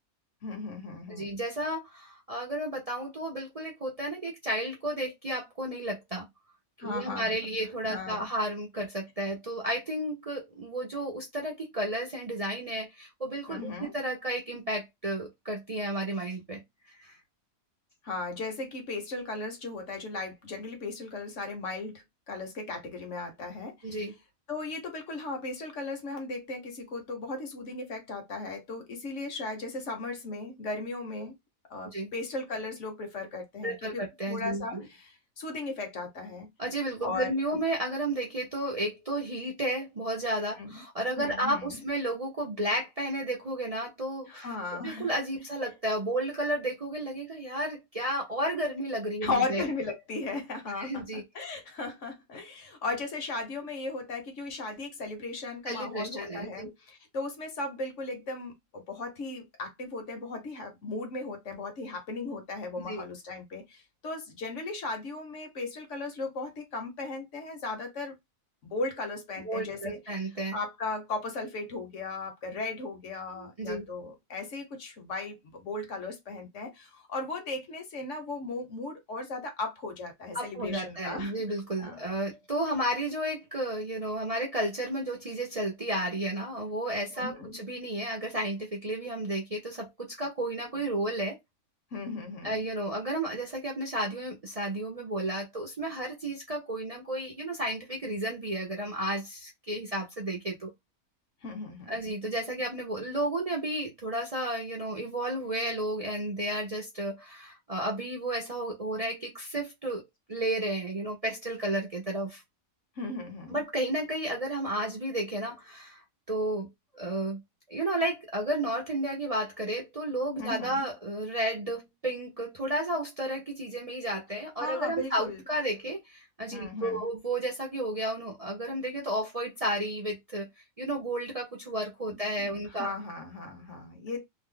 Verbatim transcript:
हुँ, हुँ, हुँ, हुँ। जी, जैसा अगर मैं बताऊँ तो वो बिल्कुल एक होता है ना कि एक चाइल्ड को देख के आपको नहीं लगता कि हाँ, ये हाँ, हमारे हाँ, लिए थोड़ा-सा हाँ। हार्म कर सकता है। तो आई थिंक वो जो उस तरह की कलर्स हैं, डिज़ाइन है, वो बिल्कुल हुँ, उसी हुँ। तरह का एक इम्पैक्ट करती है हमारे माइंड पे। हाँ, जैसे कि पेस्टल कलर्स जो होता है, जो लाइट जनरली पेस्टल कलर्स सारे माइल्ड कलर्स के कैटेगरी में आता है। जी। तो ये तो बिल्कुल हाँ, पेस्टल कलर्स में हम देखते हैं किसी को तो बहुत ही सूदिंग इफ़ेक्ट आता है, तो इसीलिए शायद जैसे समर्स में, गर्मियों में अ, जी, पेस्टल कलर्स लोग प्रेफ़र करते हैं प्रेफ़र क्योंकि करते हैं। जी, थोड़ा-सा जी। सूदिंग इफ़ेक्ट आता है अ, जी, बिल्कुल, और गर्मियों में अगर हम देखें तो एक तो हीट है बहुत ज़्यादा हुँ, और अगर हुँ, आप हुँ। उसमें लोगों को ब्लैक पहने देखोगे ना तो वो हाँ, बिल्कुल अजीब-सा लगता है। बोल्ड कलर देखोगे लगेगा यार क्या और गर्मी लग रही है और मुझे। गर्मी लगती है। जी, हाँ। और जैसे शादियों में ये होता है कि क्योंकि शादी एक सेलिब्रेशन का माहौल सेलिब्रेशन होता है। है, जी, तो उसमें सब बिल्कुल एकदम बहुत ही एक्टिव होते हैं, बहुत ही है मूड में होते हैं, बहुत ही हैपनिंग होता है वो जी, माहौल उस टाइम पे। तो जनरली शादियों में पेस्टल कलर्स लोग बहुत ही कम पहनते हैं, ज़्यादातर बोल्ड कलर्स पहनते हैं, बोल्ड ड्रेस जैसे पहनते हैं। आपका कॉपर सल्फेट हो गया, आपका रेड हो गया या जी, तो ऐसे ही कुछ वाइट बोल्ड कलर्स पहनते हैं और वो देखने से ना वो मू मूड और ज़्यादा अप हो जाता है अप हो सेलिब्रेशन जाता है। का। जी, बिल्कुल। हाँ। अ, तो हमारी जो एक यू नो हमारे कल्चर में जो चीज़ें चलती आ रही है ना, वो हुँ, ऐसा कुछ हुँ। भी नहीं है। अगर साइंटिफिकली भी हम देखें तो सब कुछ का कोई ना कोई रोल है। हुँ, हुँ, अ, हुँ। यू नो अगर हम जैसा कि आपने शादियों में शादियों में बोला तो उसमें हर चीज़ का कोई ना कोई यू नो साइंटिफिक रीज़न भी है अगर हम आज के हिसाब से देखें तो। हुँ, हुँ, अ, हुँ। जी, तो जैसा कि आपने बोल लोगों ने अभी थोड़ा-सा यू नो इवॉल्व हुए हैं लोग and they are just a, अभी वो ऐसा हो हो रहा है कि एक शिफ्ट ले रहे हैं यू नो पेस्टल कलर की तरफ। हुँ, हुँ, हुँ। बट कहीं न कहीं अगर हम आज भी देखें ना तो अ, यू नो लाइक अगर नॉर्थ इंडिया की बात करें तो लोग हुँ, ज़्यादा हुँ। अ, रेड, पिंक थोड़ा-सा उस तरह की चीज़ें में ही जाते हैं और हाँ, अगर हाँ, हम साउथ बिल्कुल। का देखें अ, जी, हुँ, हुँ। तो वो जैसा कि हो गया उन्हों अगर हम देखें तो of white sari with you know gold का कुछ वर्क होता है उनका। हाँ, हाँ, हाँ, हाँ। ये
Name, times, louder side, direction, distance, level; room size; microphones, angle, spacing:
voice 1, 0.4-1.3 6.8-7.3 7.9-8.4 13.5-13.9 18.0-24.1 24.5-31.3 31.7-33.9 34.3-36.5 37.0-37.3 40.6-40.8 41.2-41.8 44.3-45.1 49.2-68.2 68.6-70.0 70.5-81.3 81.8-82.1 87.2-87.6 91.9-92.6 101.4-102.0 113.0-113.6 120.4-120.8 124.6-125.4 126.5-127.1 132.4-134.2, left 3 dB, 60° left, 1.2 m, -36 dB
voice 2, 1.1-6.3 6.8-16.6 16.9-17.2 23.8-24.1 31.9-32.1 33.6-34.8 36.6-49.6 50.8-51.2 55.7-56.7 62.8-63.1 69.4-70.6 73.4-73.8 80.3-91.4 92.4-100.7 101.9-110.0 110.3-112.4 113.5-116.7 116.9-117.4 117.7-130.5 130.8-132.9, right 1 dB, 35° right, 0.6 m, -32 dB
2.8 x 2.2 x 3.7 m
omnidirectional pair, 1.4 m